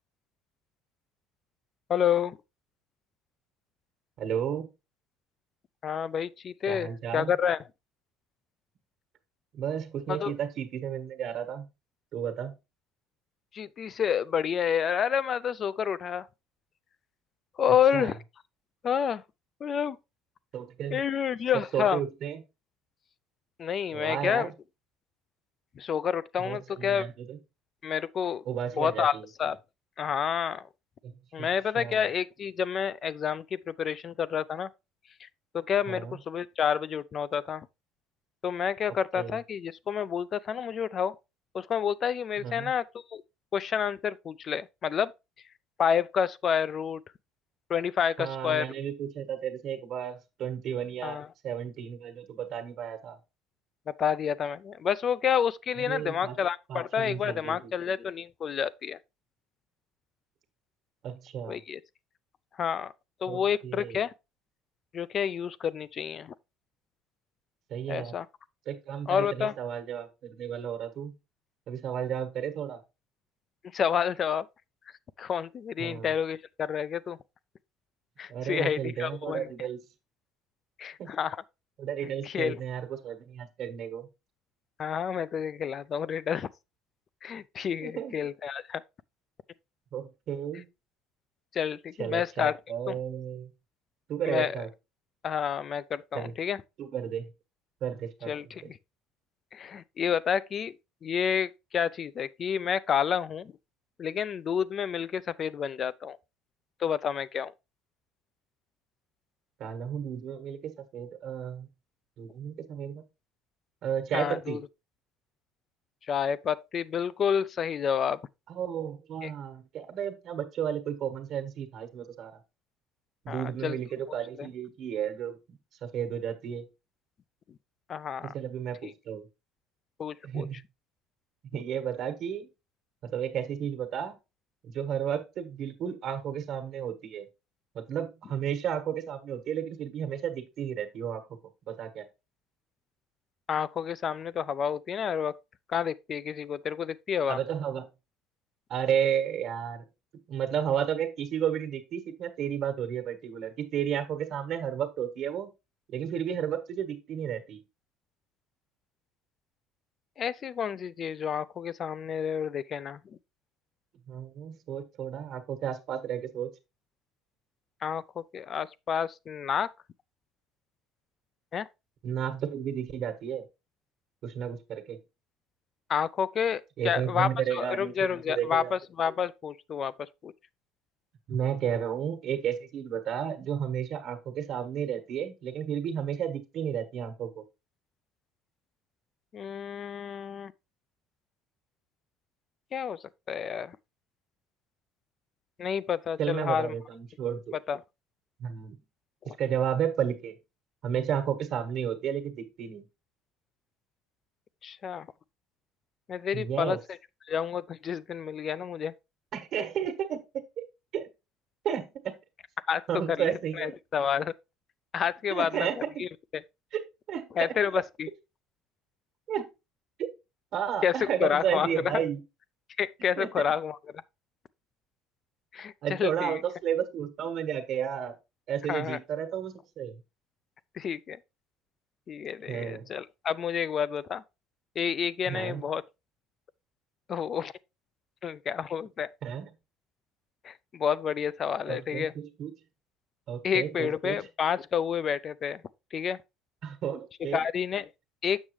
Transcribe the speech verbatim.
Hello. Hello. हाँ भाई चीते, क्या हाल क्या चाल। कर रहा है? बस कुछ हाँ नहीं, तो चीता चीती से मिलने जा रहा था। तू बता। चीती से बढ़िया है यार। अरे मैं तो सोकर उठा और अच्छा। हाँ मतलब तो फिर एक मिनट या- सब सो हाँ। के उठते हैं। नहीं मैं वाह क्या यार। सोकर उठता हूँ ना बहुत तो क्या समझदार तू तो। मेरे को उबासी आ बहुत जाती है। आलस आ। हाँ। अच्छा मैं पता है अच्छा। क्या, एक चीज जब मैं एग्जाम की प्रिपरेशन कर रहा था ना, तो क्या मेरे को हाँ। सुबह चार बजे उठना होता था। तो मैं क्या करता ओके। था कि जिसको मैं बोलता था ना मुझे उठाओ, उसको मैं बोलता है कि मेरे से हाँ। ना तू क्वेश्चन आंसर पूछ ले। मतलब फाइव का स्क्वायर रूट, ट्वेंटी फाइव का हाँ, स्क्वायर मैंने रूट। भी पूछा था तेरे से एक बार ट्वेंटी वन या हाँ सेवनटीन का, जो तू बता नहीं पाया था। बता दिया था मैंने। बस वो क्या उसके लिए ना अरे दिमाग पाँच चलाना पाँच पड़ता छह है, एक बार आंसर दे दिमाग चल पूछा जाए तो तूने। नींद खुल जाती है। अच्छा। वही है इसकी। हाँ तो वो एक ओके। ट्रिक है जो क्या यूज करनी चाहिए। सही है यार। ऐसा। तो एक काम कर, और इतने बता। सवाल जवाब करने वाला हो रहा तू, अभी सवाल जवाब करे थोड़ा। सवाल जवाब? कौन सी मेरी हाँ। इंटेरोगेशन कर रहा है क्या तू? अरे वो सीआईडी खेलते हैं का ना वो थोड़ा बन के। रिडल्स। हाँ थोड़ा रिडल्स खेल। खेलते हैं यार, कुछ है भी नहीं आज करने को। हाँ हाँ, मैं तुझे खिलाता हूँ रिडल्स। ठीक है खेलते हैं, आजा। ओके। चल ठीक है, चल मैं स्टार्ट स्टार्ट करता हूँ। कर। तू करेगा मैं स्टार्ट। हाँ मैं करता हूँ, चल ठीक है। तू कर दे। कर दे स्टार्ट चल कर ठीक दे। है। ये बता कि ये क्या चीज है कि मैं काला हूँ लेकिन दूध में मिलके सफेद बन जाता हूँ। तो बता मैं क्या हूँ? काला हूँ दूध में मिलके सफेद, अ, दूध में मिलके सफेद का, अ, चाय हाँ पत्ती। दूध। चाय पत्ती, बिल्कुल सही जवाब। ओ वाह। क्या बे, क्या बच्चों वाले कोई कॉमन सेंस ही था इसमें तो सारा। हाँ दूध में चल तू मिलके जो पूछ काली ले। चीज एक ही है जो सफेद हो जाती है। तो हाँ चल अभी मैं ठीक। पूछता हूँ। पूछ पूछ। ये बता कि, मतलब एक ऐसी चीज बता जो हर वक्त बिल्कुल आंखों के सामने होती है। मतलब हमेशा आंखों के सामने होती है, लेकिन फिर भी हमेशा दिखती नहीं रहती वो आंखों को, बता क्या। आंखों के सामने तो हवा होती है ना हर वक्त, कहाँ दिखती है किसी को? तेरे को दिखती है हवा? अबे तो हवा। अरे यार, मतलब हवा तो क्या किसी को भी नहीं दिखती, सिर्फ यहाँ तेरी बात हो रही है पर्टिकुलर, कि तेरी आंखों के सामने हर वक्त होती है वो, लेकिन फिर भी हर वक्त तुझे दिखती नहीं रहती। ऐसी कौन सी चीज जो आंखों के सामने रहे और दिखे ना? हाँ सोच, थोड़ा आंखों के आसपास रह के सोच। आंखों के आसपास नाक है। नाक तो फिर भी दिखी जाती है, कुछ ना कुछ करके। आंखों के क्या? एक आंख बंद वापस करेगा, रुक जा, नीचे रुक जा, नीचे देखेगा। वापस वापस पूछ, तू वापस पूछ। मैं कह रहा हूँ एक ऐसी चीज बता जो हमेशा आंखों के सामने ही रहती है, लेकिन फिर भी हमेशा दिखती नहीं रहती आंखों को। हम्म, क्या हो सकता है यार? नहीं पता, चल चल मैं हार बता देता हूँ, मान। छोड़ दे। बता। हाँ, इसका जवाब है पलके। हमेशा आंखों के सामने ही होती है लेकिन दिखती नहीं। अच्छा, मैं तेरी पलक यस। से छूट जाऊंगा तो जिस दिन मिल गया ना मुझे। आज तो हम कर तो ले ऐसे तू ही ऐसे सवाल। आज के बाद ना करनी है मुझे। है तेरे बस की? हाँ, कैसे हम तो खुराक ऐसे ही मांग है रहा? भाई। कैसे खुराक मांग रहा? आज चल थोड़ा आउट ऑफ ठीक है। सिलेबस पूछता हूँ मैं जाके यार। ऐसे तो हाँ जीतता रहता हूँ मैं सबसे। ठीक है ठीक है ठीक है, हाँ। चल अब मुझे एक बात बता। ए, एक है ना, ये हाँ। बहुत वो क्या बोलते हैं, हाँ। बहुत बढ़िया सवाल है, ठीक ओके है। कुछ पूछ। ओके एक पेड़ पूछ पे पूछ। पांच कौवे बैठे थे, ठीक है। ओके। शिकारी ने एक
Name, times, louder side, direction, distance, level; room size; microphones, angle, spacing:
voice 1, 1.9-2.4 5.8-7.6 10.1-10.3 13.5-16.3 17.6-18.2 18.8-19.2 19.6-20.0 20.9-22.0 23.6-24.5 25.8-27.1 27.8-28.4 28.7-29.6 30.0-30.7 31.3-34.7 35.2-35.3 35.5-37.7 38.4-41.1 41.5-43.2 43.5-45.1 45.8-47.0 47.7-48.7 51.0-51.3 53.9-59.0 61.5-61.8 62.6-62.9 63.2-64.1 64.9-66.3 67.9-68.3 69.1-69.6 73.7-74.5 75.2-77.2 78.2-79.7 80.8-81.4 82.2-82.6 84.8-86.5 87.2-88.8 91.5-92.6 92.9-93.0 94.3-94.6 95.2-96.6 98.3-98.8 99.5-100.7 101.0-103.5 104.0-106.2 106.8-107.5 114.1-114.6 116.1-118.2 119.2-119.3 123.3-123.8 124.4-124.5 127.9-128.3 128.8-128.9 130.0-130.5 143.5-145.3 145.7-147.4 160.2-163.0 167.8-169.7 171.5-171.7 175.9-179.9 180.2-180.3 189.3-190.5 192.7-193.0 193.3-193.8 195.6-196.7 197.7-197.8 204.6-205.1 206.1-207.0 207.3-208.9 212.7-214.3 214.9-215.7 216.0-216.1 217.4-218.1 220.8-222.0 222.8-223.8 225.5-226.4 228.7-229.0 230.8-231.2 232.1-234.2 234.8-235.8 237.1-237.5 238.2-239.1 240.4-242.1 243.4-245.6 245.9-246.2 247.3-247.9 248.2-248.4, left 8 dB, 40° left, 0.3 m, -29 dB
voice 2, 4.2-4.7 6.7-7.3 9.5-11.7 12.1-12.5 17.9-18.1 20.5-21.0 21.7-22.4 23.9-24.5 26.4-27.4 28.4-29.2 31.0-31.1 31.4-31.5 31.8-32.0 35.9-36.2 39.1-39.4 42.4-42.7 48.2-53.2 55.9-56.4 56.7-57.7 61.0-61.6 63.3-64.0 67.7-68.1 68.7-71.1 71.7-72.8 75.8-76.1 78.3-79.8 81.0-81.1 81.8-84.1 87.8-88.1 89.9-90.7 92.0-93.5 94.1-94.7 96.1-96.3 96.8-97.3 97.8-98.3 109.6-111.7 112.2-113.0 113.8-114.6 118.5-122.3 123.2-126.6 128.2-129.2 130.2-130.6 131.5-132.5 133.0-134.2 134.6-137.3 137.7-141.2 141.7-142.1 147.3-147.9 148.7-149.8 150.3-155.5 155.9-157.6 164.1-166.5 172.0-173.4 174.2-175.0 176.8-178.7 181.3-187.4 196.2-197.6 198.4-198.8 199.4-200.3 200.8-202.8 206.3-206.8 209.3-210.6 210.9-211.1 211.6-212.1 212.9-213.7 215.3-216.0 216.7-217.3 219.3-219.5 220.0-220.1 220.5-222.2 223.2-223.3 225.8-228.2 228.5-229.9 232.5-232.9 235.3-235.6 239.2-239.5 241.7-242.5 243.3-244.2 246.6-247.4, right 9 dB, 55° right, 1.4 m, -32 dB
7.2 x 6.1 x 3.1 m
cardioid pair, 110°, 0 cm